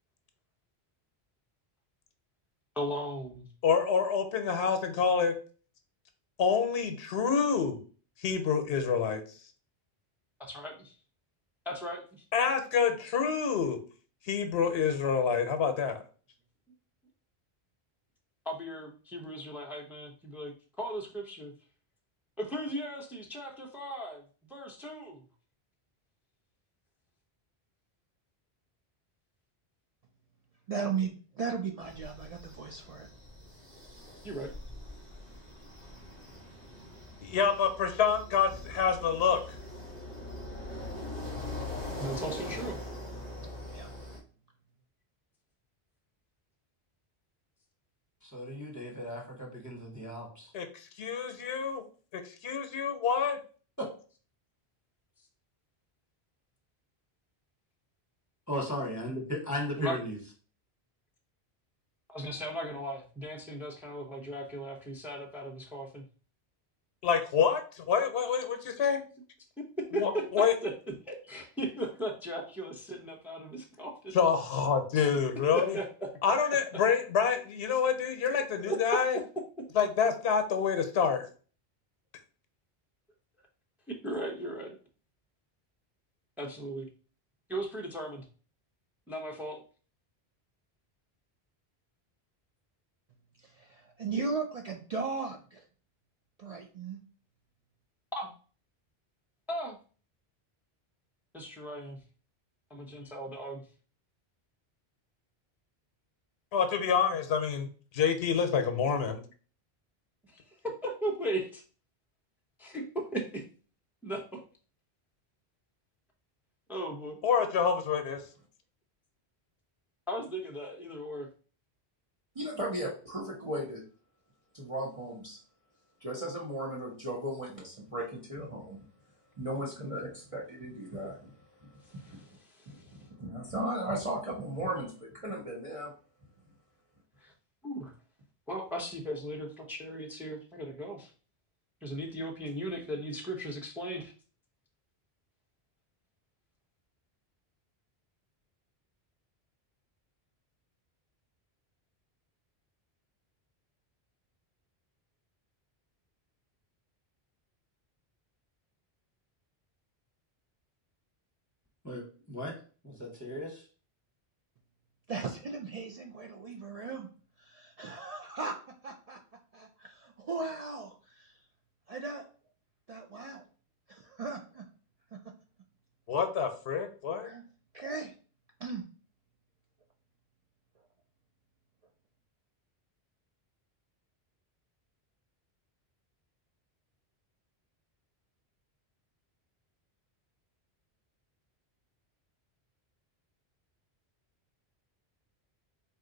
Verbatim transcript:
Alone. Or, or open the house and call it Only True Hebrew Israelites. That's right. That's right. Ask a true Hebrew Israelite. How about that? I'll be your Hebrew Israelite hype man. You'd be like, call the scripture. Ecclesiastes chapter five, verse two. That'll be that'll be my job. I got the voice for it. You're right. Yeah, but Prashant God has the look. That's also true. Yeah. So do you, David. Africa begins with the Alps. Excuse you? Excuse you? What? Oh, sorry. I'm the, I'm the Pyrenees. I was going to say, I'm not going to lie. Dancing does kind of look like Dracula after he sat up out of his coffin. Like what? What? What? What? What'd you say? What? What? You look like Dracula sitting up out of his coffin. Oh, dude, really? I don't know, Brian, Brian. You know what, dude? You're like the new guy. Like that's not the way to start. You're right. You're right. Absolutely. It was predetermined. Not my fault. And you look like a dog, Brighton. Oh. Oh. That's true, I am. I'm a Gentile dog. Well, to be honest, I mean, J T looks like a Mormon. Wait. Wait. No. Oh, boy. Or a Jehovah's Witness. I was thinking that, either or. You know, that would be a perfect way to, to rob homes. Just as a Mormon or Jehovah's Witness and break into your home. No one's going to expect you to do that. I saw, I saw a couple of Mormons, but it couldn't have been them. Ooh. Well, I'll see you guys later. My chariot's here. I gotta go. There's an Ethiopian eunuch that needs scriptures explained. Wait, what? Was that serious? That's an amazing way to leave a room. Wow. I don't, that, wow. What the frick? What? Okay.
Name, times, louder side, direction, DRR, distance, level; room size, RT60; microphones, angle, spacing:
voice 1, 2.8-3.5 10.4-10.9 11.7-12.2 18.5-21.5 22.4-24.2 24.5-25.2 34.2-34.5 42.0-42.8 59.8-60.0 62.1-66.0 69.6-70.7 71.1-74.1 75.0-75.1 75.5-76.1 76.7-76.8 78.3-78.4 78.7-79.2 79.6-79.7 83.9-84.8 86.4-86.9 87.5-88.2 89.1-89.6 98.1-98.3 99.5-99.8 101.3-102.0 102.7-103.6 110.2-111.6 112.6-113.4 114.0-114.4 116.7-117.2 120.1-121.3 131.9-132.9 137.2-137.3 137.6-137.9 138.5-141.1 141.8-144.1, right 1 dB, ahead, 1 dB, 0.5 m, -37 dB
voice 2, 3.6-5.3 6.4-7.8 8.2-9.2 12.3-13.8 14.2-16.0 37.2-39.6 50.5-51.8 52.1-53.4 67.0-69.0 69.9-70.5 74.1-75.8 76.2-79.2 79.7-81.3 106.5-109.2 117.2-118.2 176.1-177.3, left 6 dB, 85° left, 7 dB, 0.9 m, -27 dB
voice 3, 30.7-33.1 43.7-43.9 93.4-95.6 96.4-97.0 165.1-167.1 167.4-168.6 168.8-169.2 169.5-171.4 171.9-172.2 172.9-173.4 173.9-174.6 177.2-177.4 177.7-178.1 178.6-178.8, right 5 dB, 55° right, 2 dB, 0.4 m, -37 dB
sound 1, 31.8-44.2, left 1 dB, 90° right, 2.0 m, -42 dB
voice 4, 48.2-50.5 53.8-53.9 58.5-60.2 161.8-162.6 162.8-163.6, equal, 20° left, -1 dB, 0.9 m, -36 dB
voice 5, 122.3-123.8 124.5-125.4 126.0-128.8 129.4-131.2 131.9-132.2 132.7-135.9, right 1 dB, 35° right, -4 dB, 0.9 m, -36 dB
4.1 x 2.4 x 3.8 m, 0.39 s
omnidirectional pair, 1.1 m